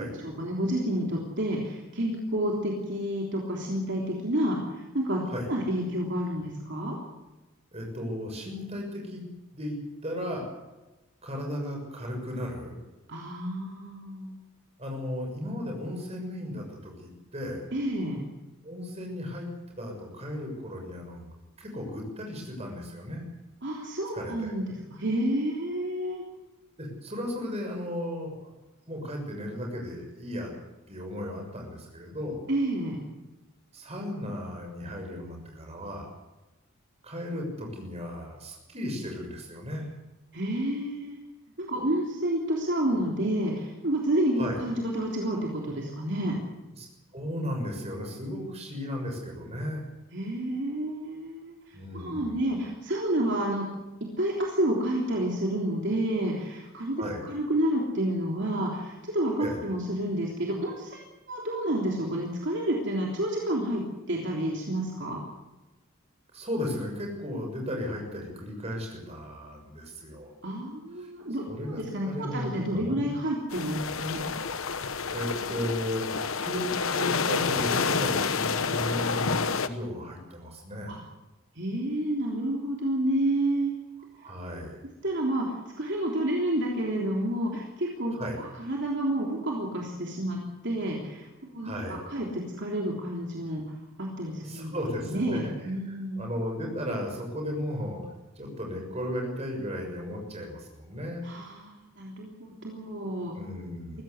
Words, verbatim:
はい。そうかね、ご自身にとって健康的とか身体的な、なんかどはい。んな影響があるんですか？えっと、身体的で言ったら、体が軽くなる。ああ。あの、今まで温泉メインだった時って、ええ。温泉に入った後帰る頃に、あの、結構ぐったりしてたんですよね、あ、そうな疲れて。んですか。へえ。で、それはそれで、あの、もう帰って寝るだけでいいやっていう思いはあったんですけれど、ええ。サウナに入るようになってからは、帰る時にはすっきりしてるんですよね。へえ。なんか温泉とサウナで、なんか随分はい。感じ方が違うということですかね？そうなんですよね。すごく不思議なんですけどね。へえ。うまあね、ん。サウナはあの、いっぱい汗をかいたりするので、体がはい。軽くなるっていうのは、ちょっと分かったりええ。もするんですけど、温泉はどうなんでしょうかね？疲れるっていうのは長時間入ってたりしますか？そうですね、結構出たり入ったり繰り返してたんですよ。ああ、どそれがどうですかね、トータルで最近どれぐらい入ってるんですかね？えっと、いちにちあたりだいたいいちじかん以上は入ってますね。あ、へえ、なるほどね。はい。そしたら、まあ、疲れも取れるんだけれども、結構なんはい。か体がもうほかほかしてしまって、こうなんはい。かかえって疲れる感じもあったりするんでそうですね。すかね？うーん。あの、出たらそこでもう、ちょっと寝っ転がりたいぐらいに思っちゃいますもんね。ああ、なるほど。うーん。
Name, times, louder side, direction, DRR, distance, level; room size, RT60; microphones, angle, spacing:
voice 1, 0.0-7.0 13.1-14.3 17.7-18.2 23.6-26.2 32.5-33.0 40.3-41.2 41.6-46.4 50.1-53.7 54.0-61.0 61.3-65.2 70.4-71.5 71.8-74.2 80.9-81.0 81.6-83.7 85.0-85.5 85.8-93.6 94.0-96.2 101.2-103.3, right 1 dB, 55° right, -2 dB, 3.4 m, -30 dB
voice 2, 7.7-9.2 9.5-10.4 11.2-12.8 14.8-17.6 18.6-19.5 19.8-23.2 24.1-24.5 26.8-28.5 28.9-30.5 30.9-32.4 33.7-36.1 37.0-39.9 44.4-44.6 46.8-46.9 47.1-49.8 51.7-52.4 57.0-57.2 59.4-59.6 66.3-70.3 71.0-71.1 71.5-73.1 75.1-76.1 76.4-80.9 84.1-84.8 88.1-88.4 91.6-92.0 94.3-95.5 95.8-98.0 98.3-101.2 103.3-104.0, left 1 dB, 30° right, 1 dB, 6.7 m, -35 dB
sound 1, 73.5-79.7, left 5 dB, 70° left, 1.1 m, -29 dB
23.0 x 15.5 x 8.1 m, 1.1 s
head